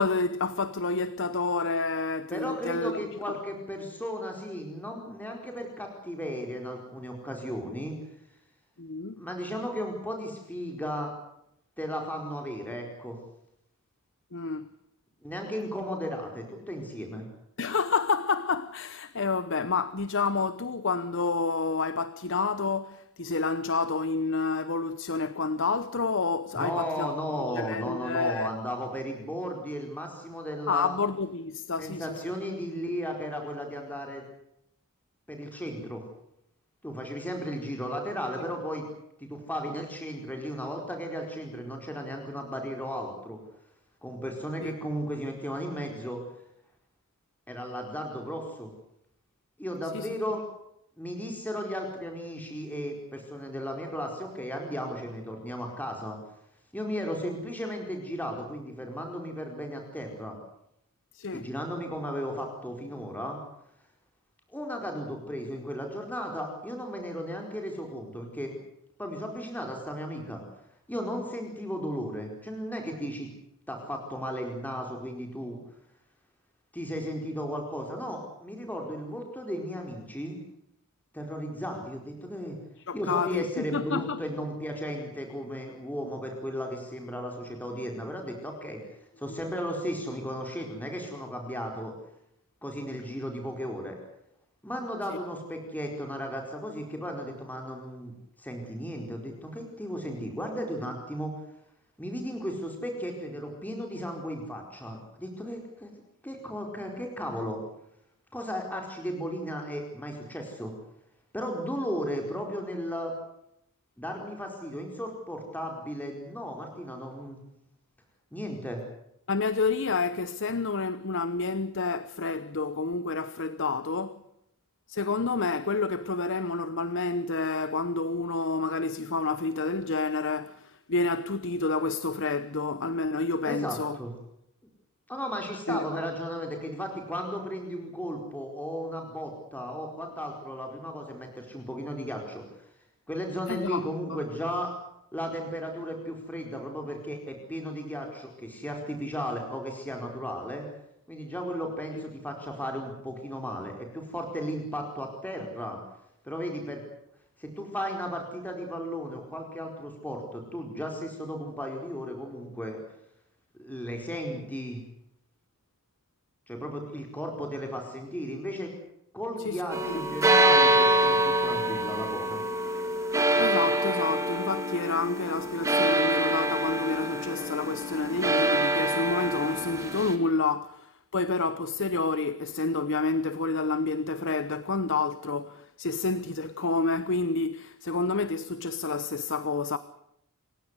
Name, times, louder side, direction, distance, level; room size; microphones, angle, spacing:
voice 1, 0.0-3.0 3.3-3.4 8.8-9.2 14.3-14.7 17.6-27.1 27.4-28.5 30.7-32.1 44.6-44.7 49.9-50.2 61.1-61.5 82.9-84.2 95.1-95.2 119.3-124.2 124.9-134.0 135.7-136.0 143.5-143.9 152.0-152.1 169.4-170.0 173.4-189.8, left 4 dB, 55° left, 0.9 m, -29 dB
voice 2, 2.3-7.9 9.2-11.1 11.8-13.2 15.2-17.2 26.5-31.0 31.8-34.2 35.3-36.0 36.8-38.8 39.2-43.4 44.0-46.2 47.5-48.7 49.6-50.4 51.0-56.2 56.7-60.4 61.3-63.4 64.5-68.5 69.0-70.4 70.9-73.3 73.7-75.6 76.7-80.4 81.1-82.6 82.9-88.8 89.2-91.9 92.6-94.0 94.6-98.1 98.4-101.3 102.0-105.9 106.2-107.6 108.3-110.7 111.3-113.1 114.0-117.4 118.3-118.8 133.5-134.1 135.1-142.4 143.1-144.7 145.1-150.6 151.1-155.8 156.2-156.8 157.4-162.8 163.5-164.8 166.5-168.7 169.1-172.4, equal, 5° left, 4.6 m, -35 dB
sound 1, 169.7-180.1, right 1 dB, 15° right, 2.4 m, -25 dB
27.5 x 16.0 x 8.2 m
head